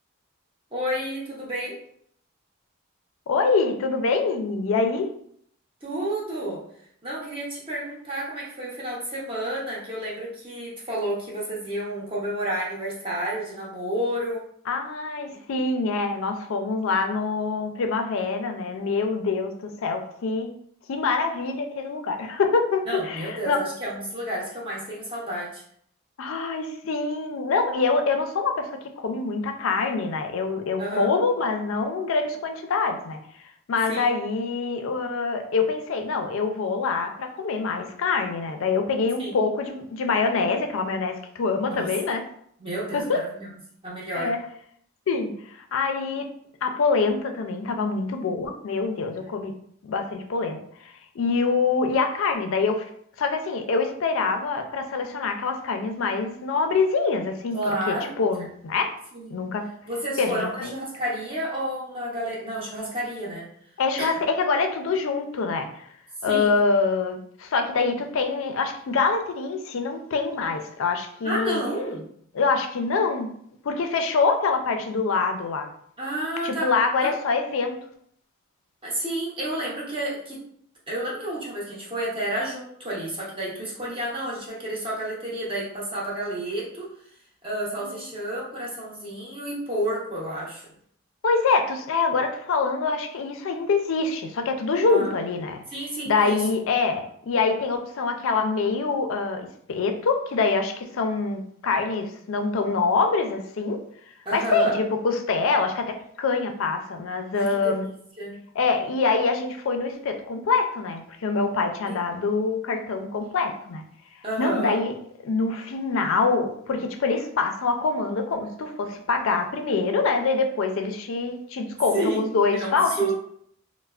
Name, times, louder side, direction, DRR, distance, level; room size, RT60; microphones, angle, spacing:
voice 1, 0.7-1.8 5.8-6.6 7.0-14.5 22.9-25.6 30.8-31.1 33.9-34.1 39.2-39.3 41.6-41.9 42.6-43.5 43.8-44.3 57.5-58.1 59.1-59.4 59.9-63.5 64.0-64.1 66.2-66.5 71.2-72.1 76.0-76.7 77.0-77.1 78.8-80.4 80.9-86.9 87.4-90.7 94.9-95.1 95.7-96.4 104.2-104.7 107.3-107.7 108.2-108.4 111.9-112.0 114.2-114.7 121.9-123.1, right 1 dB, 25° right, -5 dB, 0.6 m, -30 dB
voice 2, 3.3-5.1 14.7-20.5 20.9-23.6 26.2-28.7 29.0-33.2 33.7-42.2 42.9-43.2 44.1-44.4 45.1-46.3 46.6-49.5 49.9-50.6 51.2-52.9 53.2-57.6 57.9-58.9 59.3-59.6 60.2-60.8 63.8-65.7 66.2-71.6 72.3-73.3 73.6-75.7 76.4-77.7 91.2-95.6 96.1-103.8 104.3-107.9 108.6-113.8 114.4-114.9 115.2-123.0, left 4 dB, 60° left, 6 dB, 0.4 m, -25 dB
3.2 x 2.0 x 2.3 m, 0.66 s
head